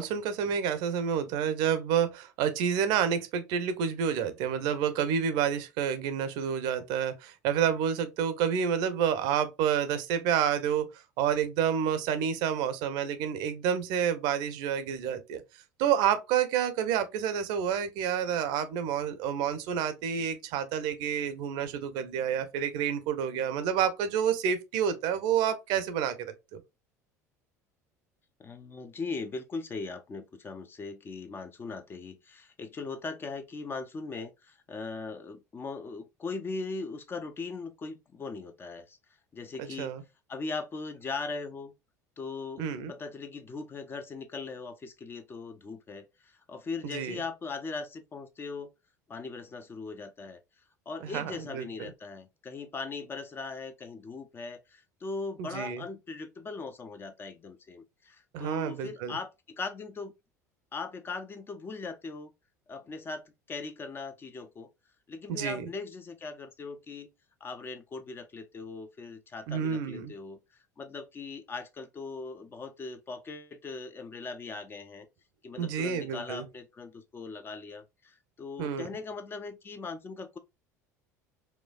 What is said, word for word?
Monsoon का समय एक ऐसा समय होता है जब अ, चीज़ें ना अनएक्सपेक्टेडली कुछ भी हो जाती है मतलब कभी भी बारिश का गिरना शुरू हो जाता है या फिर आप बोल सकते हो कभी मतलब आप रास्ते पे आ रहे हो और एकदम सनी सा मौसम है लेकिन एकदम से बारिश जो है गिर जाती है। तो आपका क्या कभी आपके साथ ऐसा हुआ है कि यार आपने मॉन मानसून आते ही एक छाता लेके घूमना शुरू कर दिया या फिर एक रेनकोट हो गया मतलब आपका जो सेफ्टी होता है वो आप कैसे बना के रखते हो? अ, जी, बिल्कुल सही आपने पूछा मुझसे कि मानसून आते ही एक्चुअल होता क्या है कि मानसून में अ, मो कोई भी उसका रूटीन कोई वो नहीं होता है। जैसे कि अच्छा। अभी आप जा रहे हो, तो हुँ। पता चले कि धूप है, घर से निकल रहे हो ऑफ़िस के लिए तो धूप है और फिर जैसे ही जी। आप आधे रास्ते पहुँचते हो, पानी बरसना शुरू हो जाता है और एक हाँ, जैसा भी नहीं बिल्कुल। रहता है। कहीं पानी बरस रहा है, कहीं धूप है, तो बड़ा जी। अनप्रेडिक्टेबल मौसम हो जाता है एकदम से। हाँ, तो फिर बिल्कुल। आप एक आध दिन तो आप एक आध दिन तो भूल जाते हो, अपने साथ कैरी करना चीज़ों को। लेकिन फिर आप जी। नेक्स्ट डे से क्या करते हो कि आप रेनकोट भी रख लेते हो, फिर छाता भी रख हुँ। लेते हो। मतलब कि आजकल तो बहुत पॉकेट अम्ब्रेला भी आ गए हैं, कि मतलब तुरंत जी, निकाला बिल्कुल। आपने, तुरंत उसको लगा लिया। तो हुँ। कहने का मतलब है कि मानसून का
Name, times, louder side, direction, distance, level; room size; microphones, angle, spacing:
voice 1, 0.0-10.9 11.2-15.4 15.8-26.6 39.6-40.0 42.6-42.9 46.8-47.2 51.0-51.9 55.4-55.8 58.3-59.2 65.3-65.7 69.5-70.1 75.6-76.5 78.6-78.9, right 8 dB, 55° right, 0.6 m, -29 dB
voice 2, 28.4-39.0 39.3-40.0 40.3-41.7 42.2-48.7 49.1-50.4 50.9-60.1 60.7-62.3 62.7-64.7 65.1-67.1 67.4-70.4 70.8-75.1 75.4-80.4, left 4 dB, 25° left, 0.5 m, -39 dB
4.3 x 2.2 x 2.3 m
figure-of-eight pair, 65°, 9 cm